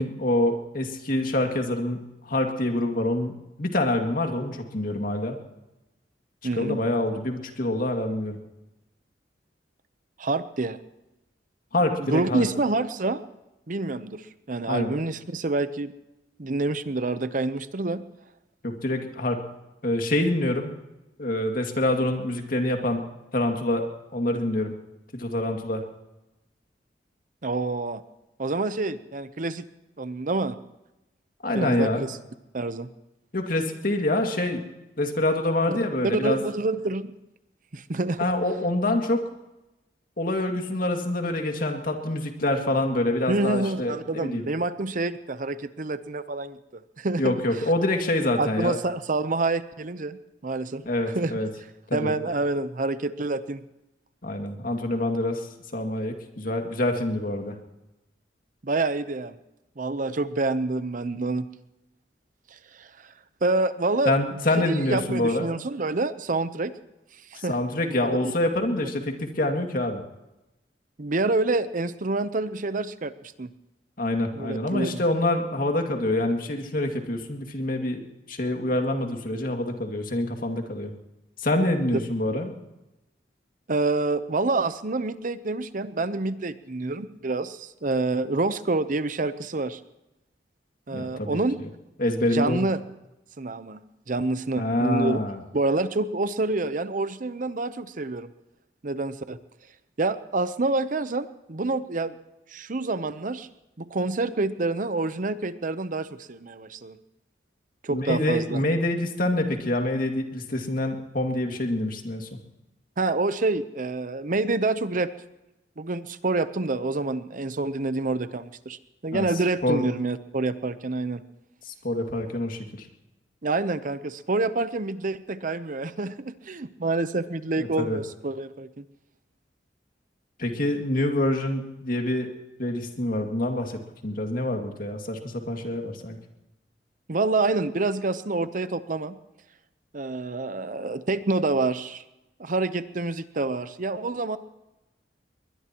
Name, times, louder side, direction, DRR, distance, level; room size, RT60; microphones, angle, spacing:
voice 1, 0.0-5.4 6.5-8.4 11.7-12.4 14.7-14.9 18.6-19.4 19.8-20.7 21.2-23.0 23.3-24.7 25.1-25.8 31.4-32.0 33.3-34.6 35.0-36.4 38.2-39.2 40.2-44.5 47.2-48.8 50.8-51.5 51.9-52.1 54.2-57.6 64.1-65.5 67.4-70.0 74.0-80.9 81.4-82.5 90.9-91.4 92.0-92.7 94.6-95.4 107.9-112.3 119.1-119.3 119.6-119.8 121.6-122.9 127.6-128.0 130.4-132.3 132.6-136.2, left 1 dB, 50° left, 3 dB, 2.3 m, -26 dB
voice 2, 6.4-6.8 10.2-10.8 12.0-13.2 13.7-15.9 16.4-18.0 27.4-28.0 28.4-29.6 30.0-30.6 31.5-32.2 32.5-32.9 36.2-37.1 37.7-38.3 43.3-47.4 48.4-50.8 51.1-51.3 51.9-53.6 58.6-59.3 59.8-61.5 62.5-62.9 63.4-64.1 64.7-66.7 67.3-67.5 68.2-68.3 68.8-68.9 71.0-73.1 73.4-73.5 74.3-75.0 81.9-82.0 83.7-89.8 90.9-91.6 92.3-92.8 93.4-93.8 94.1-95.2 95.5-98.3 98.8-99.4 100.0-102.1 102.5-103.5 103.8-107.0 107.8-108.6 113.0-115.1 115.8-118.8 119.0-121.2 123.4-128.8 137.1-139.1 139.9-142.0 142.4-144.4, right 3 dB, 50° right, 12 dB, 0.8 m, -27 dB
21.5 x 21.0 x 3.0 m, 0.95 s
head